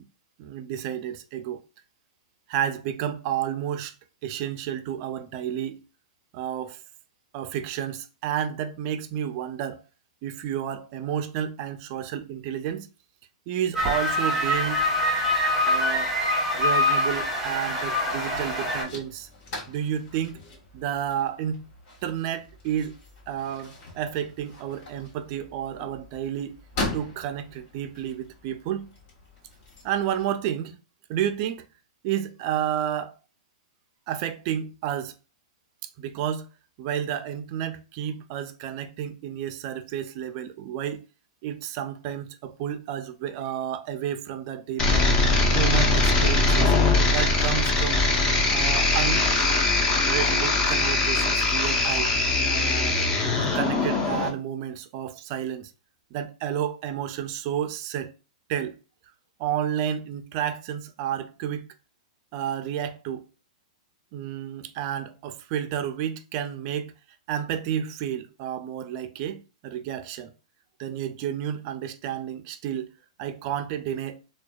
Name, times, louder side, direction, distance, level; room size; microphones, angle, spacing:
voice 1, 0.4-1.6 2.5-3.9 4.2-5.8 6.3-6.8 7.3-9.8 10.2-12.9 13.5-14.9 15.7-16.1 16.5-19.3 19.7-20.4 20.7-21.7 22.0-23.0 23.3-26.6 26.9-28.9 29.8-30.8 31.1-31.7 32.0-33.1 34.1-35.1 36.0-36.5 36.8-41.0 41.4-45.1 45.5-46.8 47.1-48.1 48.5-49.6 50.1-52.1 52.4-53.0 53.4-55.7 56.1-58.1 58.5-58.8 59.4-61.7 62.3-63.3 64.1-66.9 67.3-70.3 70.8-72.9 73.2-74.2, right 10 dB, 45° right, 0.3 m, -31 dB
sound 1, 13.7-18.8, left 1 dB, ahead, 1.2 m, -24 dB
sound 2, 17.9-30.2, left 2 dB, 45° left, 1.2 m, -40 dB
sound 3, 44.8-54.3, left 2 dB, 25° left, 0.6 m, -22 dB
2.5 x 2.2 x 2.3 m
hypercardioid pair, 130°, 4 cm